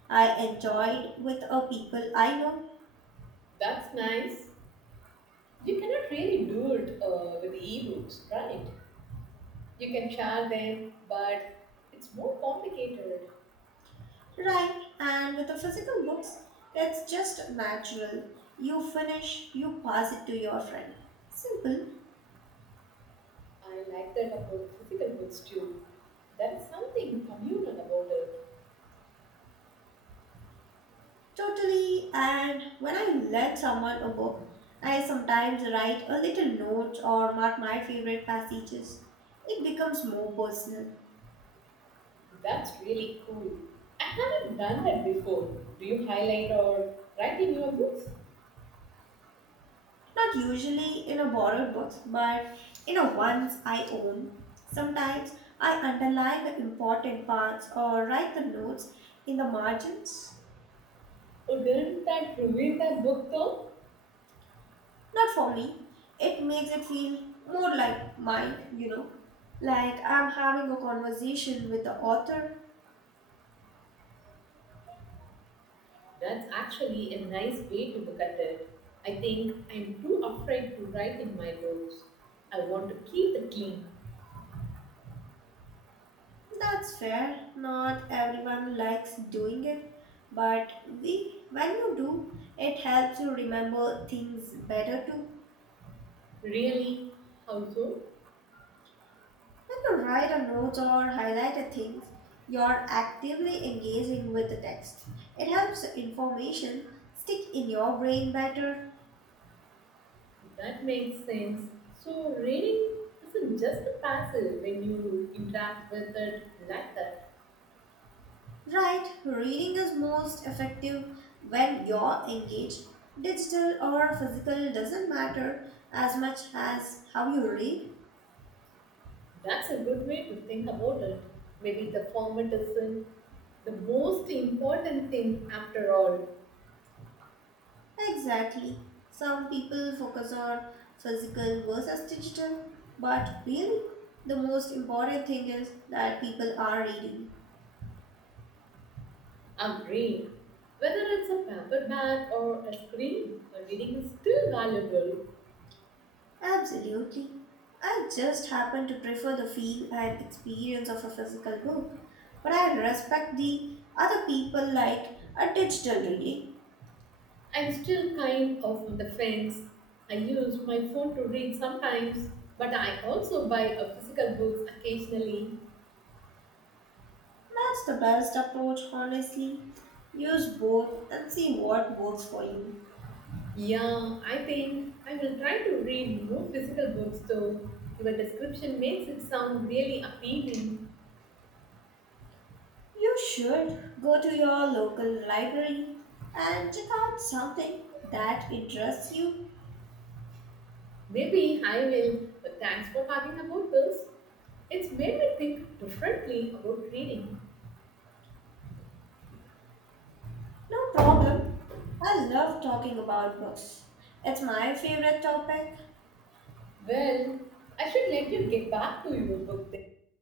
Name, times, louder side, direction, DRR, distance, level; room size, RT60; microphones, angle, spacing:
voice 1, 0.1-2.6 14.4-16.3 16.7-18.3 18.6-20.9 21.4-21.9 31.4-34.4 34.8-39.0 39.4-40.9 50.2-54.3 54.8-60.3 65.1-65.7 66.2-69.1 69.6-72.5 86.5-89.8 90.3-92.3 92.6-95.3 99.7-102.0 102.5-104.9 105.3-106.8 107.3-108.8 118.7-122.8 123.2-125.6 125.9-127.8 138.0-138.8 139.2-140.7 141.0-142.6 143.0-143.9 144.2-147.3 156.4-157.3 157.8-161.9 162.4-163.7 163.9-166.4 177.5-179.6 180.1-182.7 192.9-195.9 196.3-199.4 210.7-211.4 212.0-213.8 214.2-215.7, right 3 dB, 85° right, 0 dB, 0.4 m, -30 dB
voice 2, 3.6-4.3 5.6-8.6 9.8-10.8 11.1-11.4 12.1-13.2 16.2-16.3 23.6-24.7 24.9-25.7 26.4-28.3 42.4-43.6 44.0-45.5 45.8-46.9 47.2-47.9 61.5-63.6 68.3-68.5 76.2-78.6 79.0-81.8 82.5-83.8 84.3-84.6 96.4-97.0 97.5-98.0 110.6-111.6 112.1-112.9 113.3-116.3 116.6-117.1 127.4-127.5 129.4-131.2 131.6-132.9 133.7-136.2 149.6-150.2 150.8-155.2 167.5-169.5 170.1-172.2 172.6-173.9 174.2-175.5 183.3-187.6 188.0-190.7 201.1-202.2 202.4-204.0 204.7-207.3 211.0-211.3 211.7-211.8 216.8-217.4 217.8-219.8, right 4 dB, 50° right, 5 dB, 0.6 m, -31 dB
4.4 x 2.3 x 3.0 m, 0.67 s
supercardioid pair, 100°, 0 cm